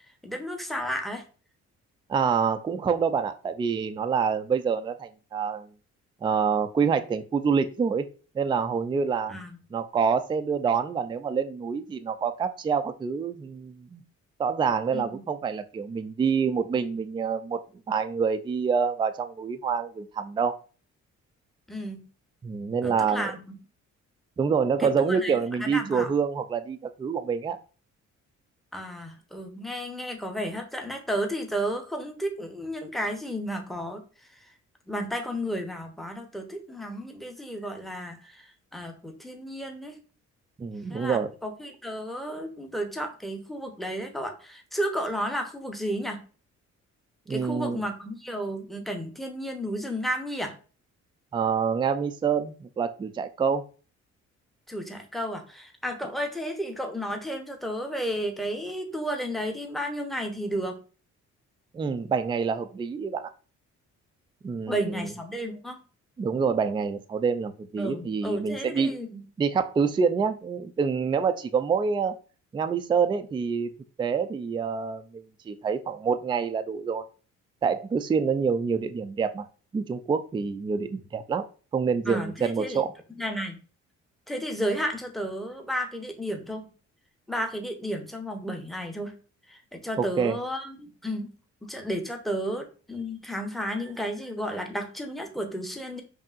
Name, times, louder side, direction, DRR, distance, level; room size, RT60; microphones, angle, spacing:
voice 1, 0.2-1.2 9.3-9.6 14.9-15.2 21.7-22.0 22.8-23.5 24.8-26.1 28.7-34.0 34.9-38.5 38.7-40.0 40.9-46.2 47.3-50.5 54.7-60.8 64.7-65.8 67.8-69.2 82.0-82.8 83.2-83.6 84.3-86.7 87.3-89.1 89.5-91.3 91.6-96.0, equal, ahead, 3 dB, 0.8 m, -32 dB
voice 2, 2.1-5.7 6.2-8.1 8.4-9.3 9.7-14.0 14.4-17.6 17.9-20.6 22.4-23.3 24.4-27.6 40.6-41.3 47.3-47.8 51.3-53.6 61.7-63.3 64.4-65.1 66.2-69.0 69.4-72.2 72.5-73.7 74.0-77.0 77.6-79.4 79.7-81.4 81.7-82.9 90.0-90.4, right 6 dB, 15° right, 9 dB, 0.3 m, -27 dB
5.2 x 2.7 x 2.5 m, 0.37 s
cardioid pair, 90°, 30 cm